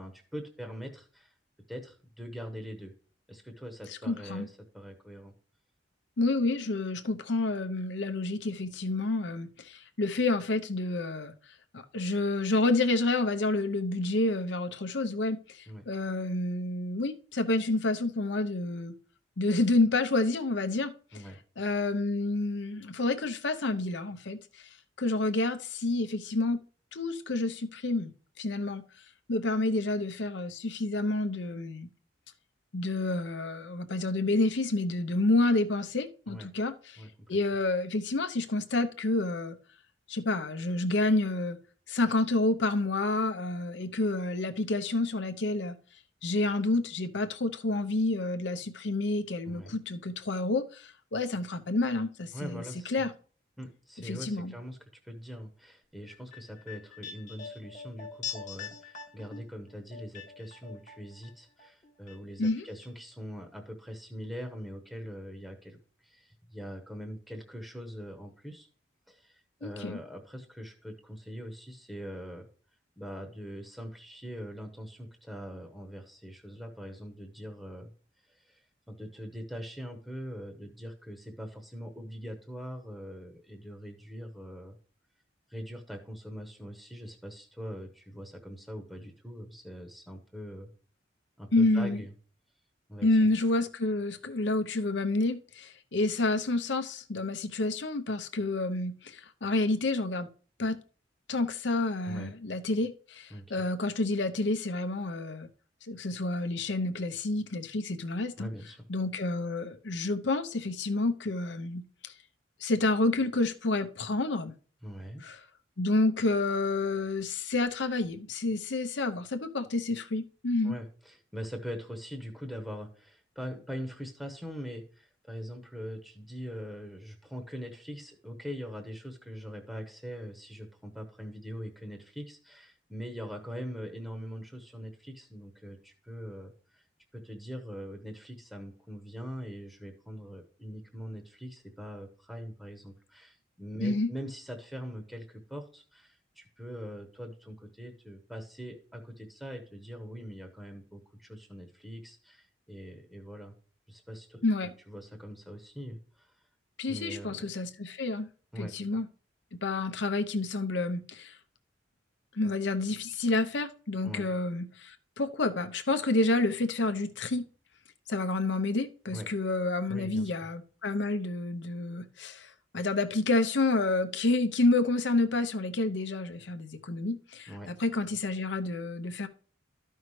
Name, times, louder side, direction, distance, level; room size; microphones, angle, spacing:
voice 1, 0.0-1.3 1.7-2.9 3.3-5.3 15.7-15.9 21.1-21.4 36.3-36.5 37.0-37.4 49.5-49.8 52.3-52.9 53.6-54.8 55.0-65.8 66.0-68.7 69.1-72.5 73.0-77.9 78.3-84.8 85.5-90.7 91.4-92.1 92.9-93.3 102.1-102.3 103.3-103.4 108.4-108.8 114.8-115.2 120.6-136.8 137.1-153.5 153.9-154.4 154.9-156.3 156.9-157.5 158.5-158.7 164.0-164.3 169.1-169.3 169.9-170.3 177.5-177.7, equal, ahead, 1.0 m, -42 dB
voice 2, 3.9-4.5 6.2-11.3 11.7-19.0 19.4-21.2 21.6-24.4 25.0-26.6 26.9-28.1 28.4-28.8 29.3-31.9 32.7-39.6 40.1-41.6 41.9-45.8 46.2-53.1 54.0-54.5 62.4-62.6 69.6-70.0 91.5-92.0 93.0-100.3 100.6-100.8 101.3-105.5 105.9-108.5 108.9-112.1 112.6-114.5 115.2-115.4 115.8-120.8 143.8-144.1 154.4-154.7 156.8-158.3 158.6-159.1 159.5-161.3 162.4-167.5 168.1-172.5 172.7-179.3, left 2 dB, 70° left, 0.8 m, -29 dB
sound 1, 56.1-61.3 61.6-62.5 62.8-62.9, left 7 dB, 40° left, 1.1 m, -43 dB
13.0 x 5.5 x 3.2 m
head